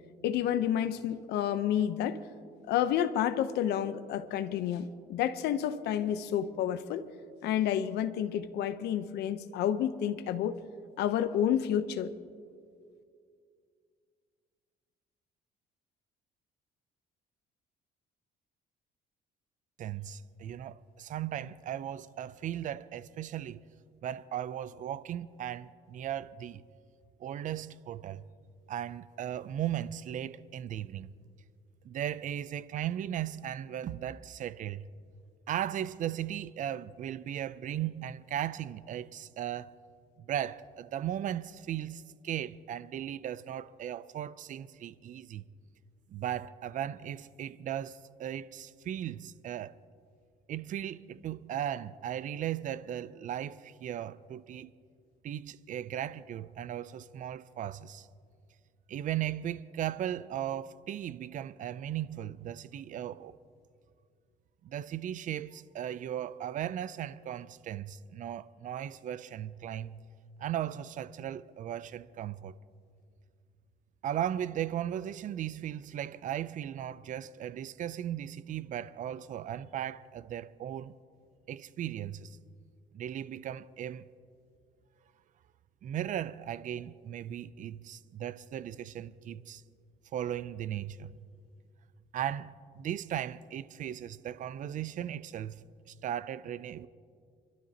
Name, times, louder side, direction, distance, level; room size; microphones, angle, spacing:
voice 1, 0.2-2.2 2.7-7.1 7.4-10.6 11.0-12.1, left 10 dB, 80° left, 0.8 m, -30 dB
voice 2, 19.8-23.6 24.0-26.6 27.2-28.2 28.7-31.1 31.8-34.9 35.5-39.7 40.2-45.4 46.1-49.8 50.5-54.7 55.2-58.1 58.9-63.4 64.6-70.0 70.4-72.6 74.0-80.9 81.5-82.4 82.9-84.1 85.8-89.6 90.1-91.1 92.1-96.9, right 11 dB, 50° right, 0.5 m, -37 dB
28.5 x 12.5 x 2.9 m
cardioid pair, 110°, 17 cm